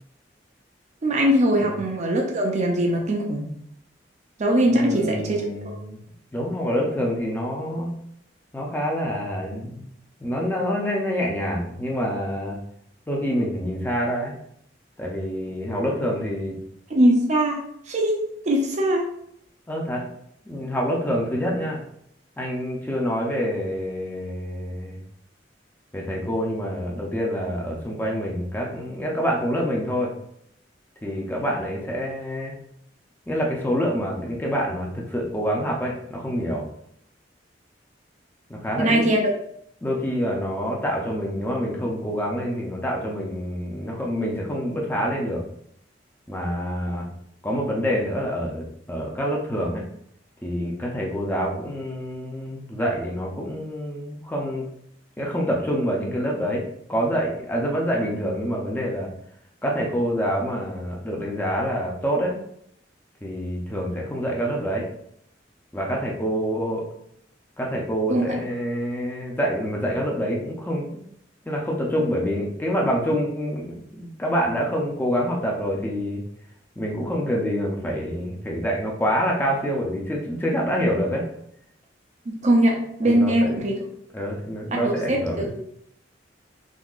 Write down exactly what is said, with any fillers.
Nhưng mà anh thì hồi học ở lớp thường thì làm gì mà kinh khủng. Giáo viên chắc chỉ dạy chơi chơi thôi. Ừm, đúng rồi, lớp thường thì nó nó khá là nó nó nó, nó nhẹ nhàng, nhưng mà đôi khi mình phải nhìn xa ra ấy. Tại vì học lớp thường thì Nhìn xa. Nhìn xa. ơ thật, học lớp thường thứ nhất nhá, anh chưa nói về về thầy cô, nhưng mà đầu tiên là ở xung quanh mình, các nghĩa là các bạn cùng lớp mình thôi, thì các bạn ấy sẽ, nghĩa là cái số lượng mà những cái bạn mà thực sự cố gắng học ấy nó không nhiều, nó khá Thế là này ít. thì em được. Đôi khi là nó tạo cho mình, nếu mà mình không cố gắng lên thì nó tạo cho mình, nó không, mình sẽ không bứt phá lên được. Mà có một vấn đề nữa là ở ở các lớp thường ấy, thì các thầy cô giáo cũng dạy thì nó cũng không, nghĩa không tập trung vào những cái lớp đấy, có dạy, à vẫn dạy bình thường, nhưng mà vấn đề là các thầy cô giáo mà được đánh giá là tốt ấy thì thường sẽ không dạy các lớp đấy, và các thầy cô các thầy cô Đúng sẽ vậy. dạy, mà dạy các lớp đấy cũng không, tức là không tập trung, bởi vì cái mặt bằng chung các bạn đã không cố gắng học tập rồi thì mình cũng không cần gì mà phải phải dạy nó quá là cao siêu, bởi vì chưa chưa chắc đã hiểu được ấy, Công nhận thì bên nó sẽ em cũng tùy thuộc. ờ, thì nó, Bắt nó đầu sẽ xếp ở từ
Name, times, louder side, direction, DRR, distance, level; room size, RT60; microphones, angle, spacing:
voice 1, 1.0-3.5 4.4-5.7 16.9-18.2 18.4-19.1 38.8-39.2 68.1-68.3 82.3-83.8 84.7-85.5, right 1 dB, 40° right, 0 dB, 0.4 m, -21 dB
voice 2, 4.7-6.0 6.3-7.9 8.5-9.9 10.2-12.6 13.1-14.3 15.0-16.6 19.7-20.1 20.5-21.8 22.4-25.0 25.9-30.1 31.0-32.6 33.3-36.6 38.5-39.0 39.8-45.4 46.3-47.1 47.4-49.8 50.4-54.7 55.2-56.6 56.9-59.1 59.6-62.3 63.2-64.9 65.7-66.8 67.6-70.9 71.5-76.2 76.8-81.2 83.1-83.7 84.1-85.5, equal, 10° left, -2 dB, 0.5 m, -26 dB
3.6 x 2.8 x 2.3 m, 0.72 s
head